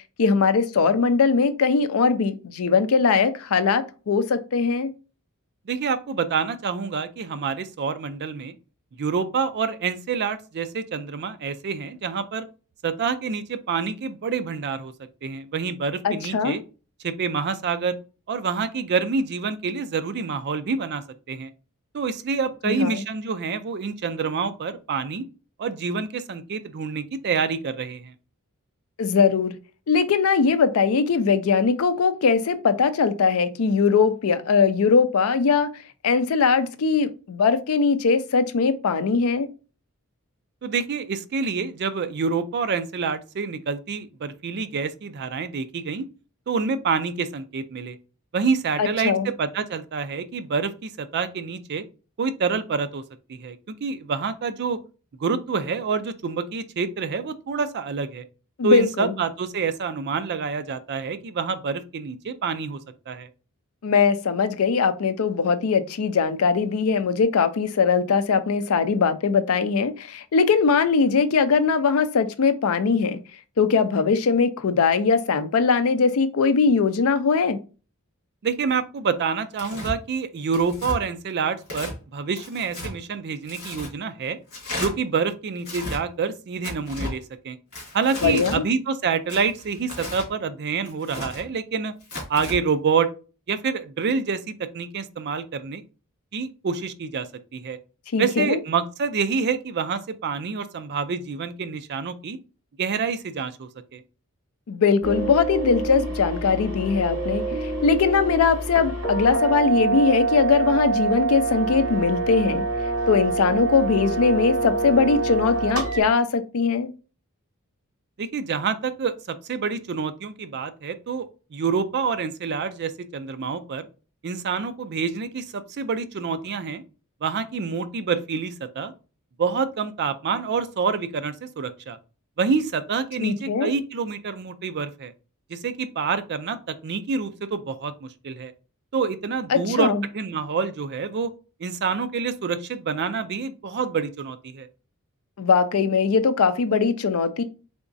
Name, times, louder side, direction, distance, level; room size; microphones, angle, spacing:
voice 1, 0.2-4.9 16.0-16.6 22.6-23.0 29.0-29.6 29.9-35.7 36.0-39.5 48.8-49.3 58.6-59.1 63.8-73.2 73.6-77.6 88.2-88.7 98.1-98.6 104.7-112.6 113.1-116.9 133.2-133.7 139.5-140.0 145.4-147.4, left 5 dB, 75° left, 0.5 m, -21 dB
voice 2, 5.7-8.5 9.0-12.5 12.8-14.9 15.2-16.6 17.0-18.0 18.3-21.5 21.9-25.2 25.6-28.1 40.6-46.0 46.5-48.0 48.3-49.1 49.4-51.8 52.2-53.0 53.3-54.8 55.2-58.2 58.6-62.8 63.1-63.3 78.4-84.4 84.8-87.6 87.9-91.9 92.3-93.1 93.5-95.8 96.3-97.3 97.5-97.8 98.2-102.4 102.8-104.0 118.2-123.9 124.2-126.8 127.2-128.9 129.4-132.0 132.4-135.1 135.5-138.5 138.9-141.3 141.6-144.7, right 5 dB, 50° right, 0.4 m, -27 dB
Tearing, 79.6-79.9 80.5-81.0 81.6-81.9 82.4-82.9 83.5-83.9 84.5-84.9 85.6-86.0 86.6-87.1 87.7-88.6 89.3-90.3 90.8-91.4 92.0-92.6, left 1 dB, 50° left, 2.2 m, -34 dB
sound 1, 105.0-116.0, right 3 dB, 75° right, 1.6 m, -26 dB
4.0 x 3.5 x 2.5 m
head